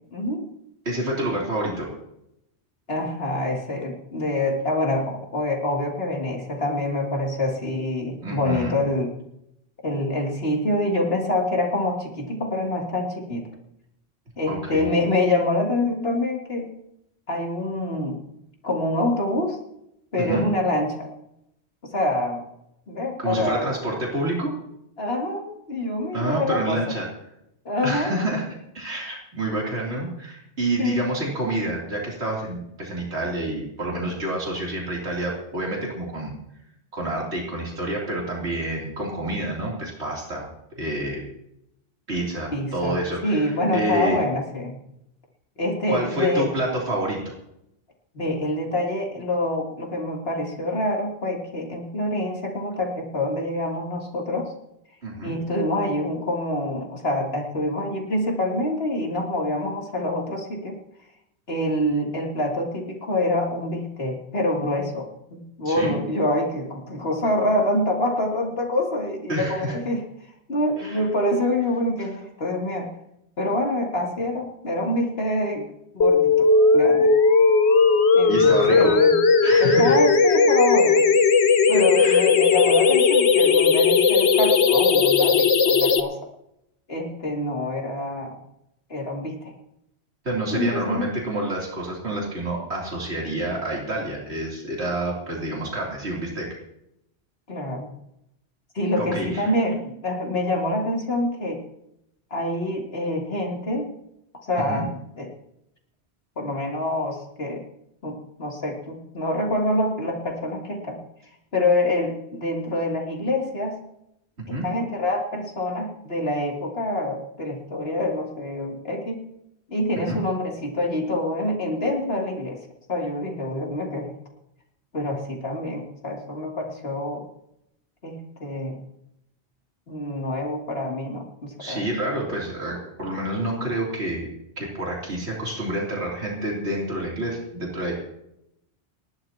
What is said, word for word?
Ujú. Ese fue tu lugar favorito. Ajá, ese, de, ah, bueno, o- obvio que Venecia también me pareció así bonito Ujú. el, el, el sitio, y yo pensaba que era como chiquitico, pero no es tan chiquito. Ok. Este, me, me llamó la atención también que hay un, como un autobús, pero es una Ujú. lancha. O sea, ¿ves? Como si fuera Para, transporte público. ajá, y yo, mira, Ah, pero buena en cosa. lancha. Ajá, Muy bacano. Y sí. digamos en comida, ya que estabas en, pues, en Italia y por lo menos yo asocio siempre a Italia, obviamente como con, con arte y con historia, pero también con comida, ¿no? Pues pasta, eh, pizza, todo Pizza, eso. sí, bueno, estaba Eh, buena, sí. ¿Cuál Este, fue tu de, plato favorito? Ve, el detalle, lo, lo que me pareció raro fue que en Florencia como tal, que fue donde llegamos nosotros, y Ujú. estuvimos allí un, como, o sea, estuvimos allí principalmente y nos movíamos hacia los otros sitios. El, el plato típico era un bistec, pero grueso, gordo. Sí. Y yo, ay, qué, co- qué cosa rara, tanta pasta, tanta cosa. Y, y la comida que no, me pareció yo, pero ¿qué es esto? Dios mío. Pero bueno, así era. Era un bistec gordito, grande. Y estaba rico. Entonces, estaba, sí, estaba bueno. Pero me, me llamó la atención porque en vez de ser calzón o una pizza, una cosa, este no era, era un bistec. O sea, no sería Entonces, normalmente como las cosas con las que uno asociaría a Italia. Es, era, pues digamos, carne, sí, un bistec. claro. Sí, lo que Ok. sí también eh, me llamó la atención que hay eh, gente, o sea, Ujú. eh, por lo menos que, no, no sé, no recuerdo lo- las personas que están, pero el, dentro de las iglesias Ujú. están enterradas personas de la época de la historia de no sé, X, y tiene su Ujú. nombrecito allí todo en, en dentro de la iglesia. O sea, yo dije, Dios mío, ¿qué es esto? Pero así también, o sea, eso me pareció este nuevo para mí, ¿no? O Sí, sea, raro, pues eh, por lo menos no creo que, que por aquí se acostumbre a enterrar gente dentro de la iglesia, dentro de ahí.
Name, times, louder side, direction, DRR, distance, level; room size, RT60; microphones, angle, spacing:
voice 1, 0.1-0.4 2.9-9.1 9.8-13.4 14.4-16.7 17.3-18.2 18.6-19.6 20.1-21.1 21.9-22.4 22.9-23.7 25.0-26.8 27.7-28.1 30.8-31.1 42.5-42.9 43.2-44.8 45.6-46.5 48.1-54.5 55.2-60.8 61.5-70.0 70.5-72.9 73.4-75.7 75.9-76.5 76.7-77.1 78.1-79.2 79.6-81.1 81.7-86.2 86.9-88.3 88.9-89.5 90.5-91.1 97.5-97.9 98.8-101.6 102.3-103.9 104.5-105.3 106.4-107.6 108.0-111.0 111.5-113.8 114.5-119.2 119.7-122.6 122.9-124.2 124.9-127.2 128.0-128.8 129.9-131.8, left 1 dB, 65° left, -1 dB, 3.3 m, -26 dB
voice 2, 0.9-1.9 8.2-8.8 14.5-14.9 20.2-20.4 23.2-24.5 26.1-27.1 27.8-28.4 28.7-36.4 36.9-40.5 40.8-41.2 42.1-44.2 45.9-47.3 55.0-55.3 65.7-66.0 69.3-69.7 70.8-71.0 78.3-78.9 79.4-80.0 82.0-82.2 90.2-96.5 99.0-99.5 104.6-104.8 114.5-114.7 120.0-120.2 131.6-134.3 134.6-137.9, right 1 dB, 85° right, -4 dB, 3.8 m, -28 dB
sound 1, 76.0-86.0, left 4 dB, 90° left, 1.2 m, -17 dB
28.5 x 12.0 x 3.0 m, 0.79 s
omnidirectional pair, 1.1 m